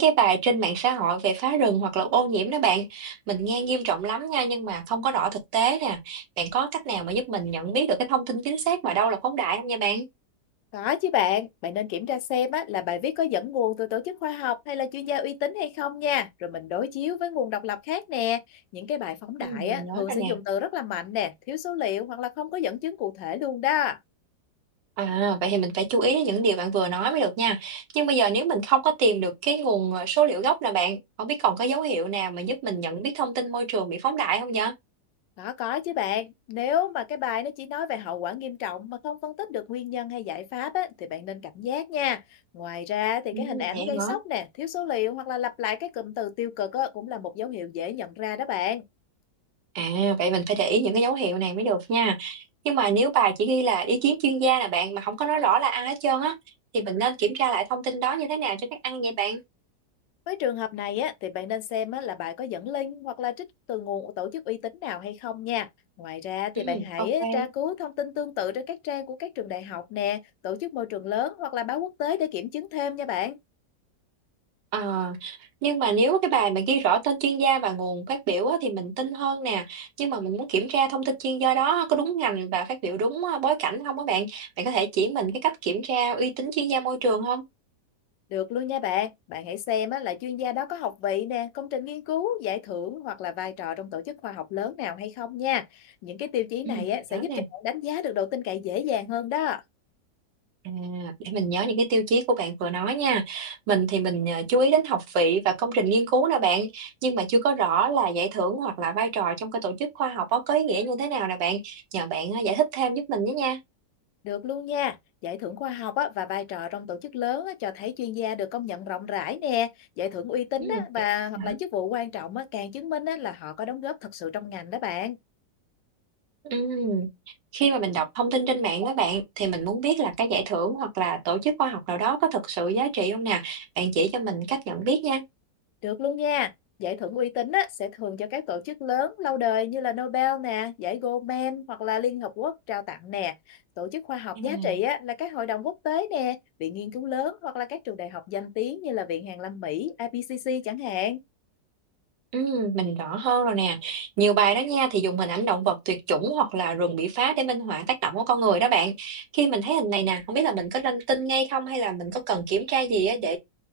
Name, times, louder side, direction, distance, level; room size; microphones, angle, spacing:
voice 1, 0.0-10.1 19.4-20.3 25.0-34.7 43.3-44.2 49.7-56.3 56.7-59.4 66.6-67.4 74.7-87.4 96.7-96.8 97.1-97.4 100.6-113.6 120.6-120.8 121.4-121.6 126.4-127.1 127.5-135.2 144.4-144.8 152.3-163.4, right 5 dB, 85° right, 1.5 m, -25 dB
voice 2, 10.7-24.0 35.4-42.2 42.5-48.8 60.3-65.7 66.0-73.4 88.3-99.6 114.2-115.0 115.2-119.7 120.0-125.2 135.8-136.5 136.8-151.2, left 10 dB, 90° left, 1.3 m, -29 dB
3.5 x 2.3 x 2.8 m
omnidirectional pair, 1.9 m